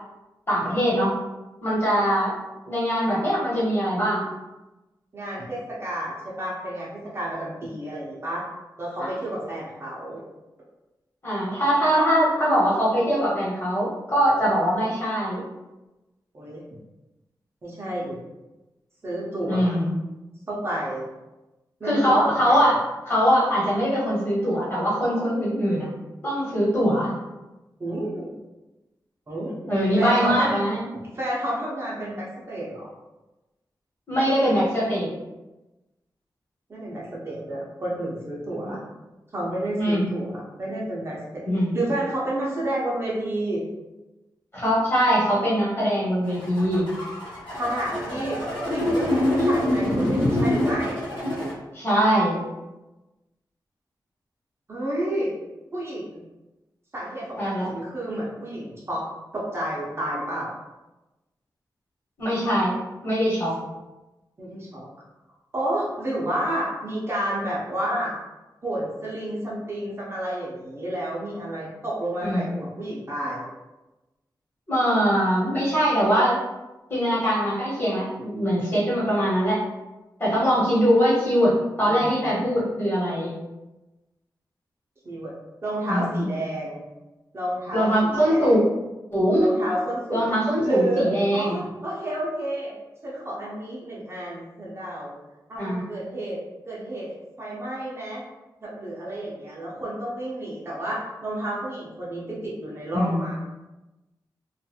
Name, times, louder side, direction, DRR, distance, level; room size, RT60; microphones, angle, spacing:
voice 1, 0.5-1.2 1.6-2.3 2.7-4.2 9.0-9.1 11.2-15.4 19.5-19.9 21.8-22.8 23.0-25.9 26.2-27.1 29.7-30.8 34.1-35.1 38.6-38.7 39.8-40.1 41.5-41.7 44.5-46.9 51.7-52.4 57.4-57.7 62.2-62.7 63.0-63.6 72.2-72.5 74.7-76.4 76.9-79.6 80.2-83.3 85.9-86.3 87.7-88.6 89.1-89.5 90.1-91.6 95.5-95.8 102.9-103.2, equal, 30° left, -8 dB, 1.2 m, -22 dB
voice 2, 5.1-8.4 8.8-10.2 16.3-16.6 17.6-18.2 19.0-19.8 20.5-21.0 21.8-22.6 27.8-28.4 29.3-30.6 31.1-32.9 36.7-38.8 39.3-41.4 41.7-43.6 47.6-48.4 48.6-50.9 54.7-55.4 55.7-56.1 56.9-59.1 59.3-60.5 64.4-64.9 65.5-68.2 68.6-73.4 81.9-82.5 85.0-85.3 85.6-86.8 87.3-88.6 89.4-90.3 90.6-92.7 93.0-95.1 95.5-96.4 96.7-97.1 97.4-98.2 98.6-103.4, right 1 dB, 35° right, -6 dB, 0.6 m, -30 dB
sound 1, 46.3-51.5, left 1 dB, 85° left, 0.9 m, -25 dB
2.5 x 2.3 x 2.8 m, 1.1 s
wide cardioid pair, 155°, 8 cm